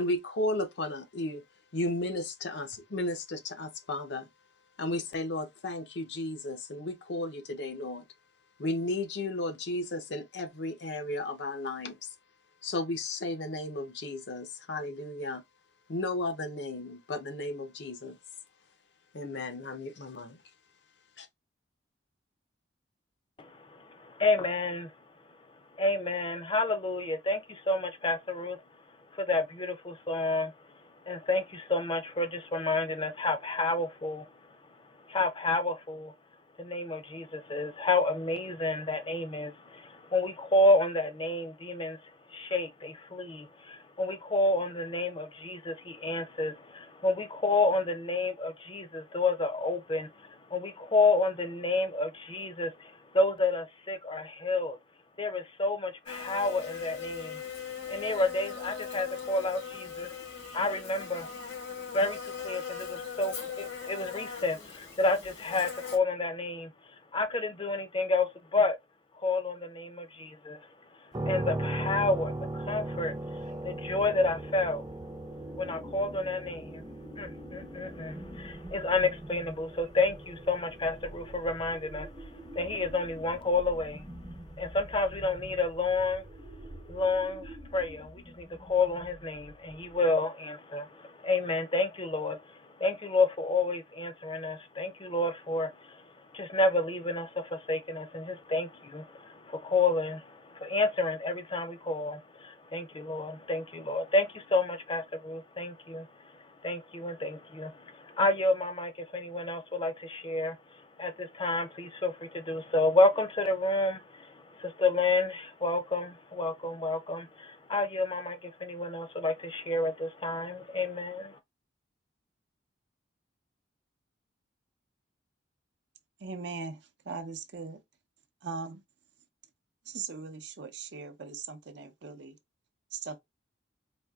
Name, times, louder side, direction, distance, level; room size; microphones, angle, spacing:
voice 1, 0.0-1.4 1.7-4.3 4.8-8.1 8.6-12.1 12.6-15.4 15.9-18.2 19.1-20.4 21.2-21.3, left 2 dB, 65° left, 0.7 m, -34 dB
voice 2, 23.4-24.9 25.8-28.6 29.1-34.2 34.8-36.1 36.6-54.8 55.2-57.4 57.9-60.1 60.5-61.3 61.9-66.7 67.1-68.8 69.1-74.8 75.6-76.9 77.2-84.1 84.6-86.2 86.9-121.4, left 2 dB, 25° left, 0.5 m, -30 dB
Buzz, 56.1-66.0, left 6 dB, 85° left, 1.7 m, -40 dB
sound 1, 71.1-84.9, right 1 dB, 20° right, 0.5 m, -40 dB
sound 2, 72.7-90.2, right 1 dB, 40° right, 0.9 m, -48 dB
voice 3, 126.2-127.8 128.4-128.8 129.9-132.4 132.9-133.2, right 5 dB, 65° right, 0.6 m, -40 dB
4.3 x 2.7 x 2.3 m
head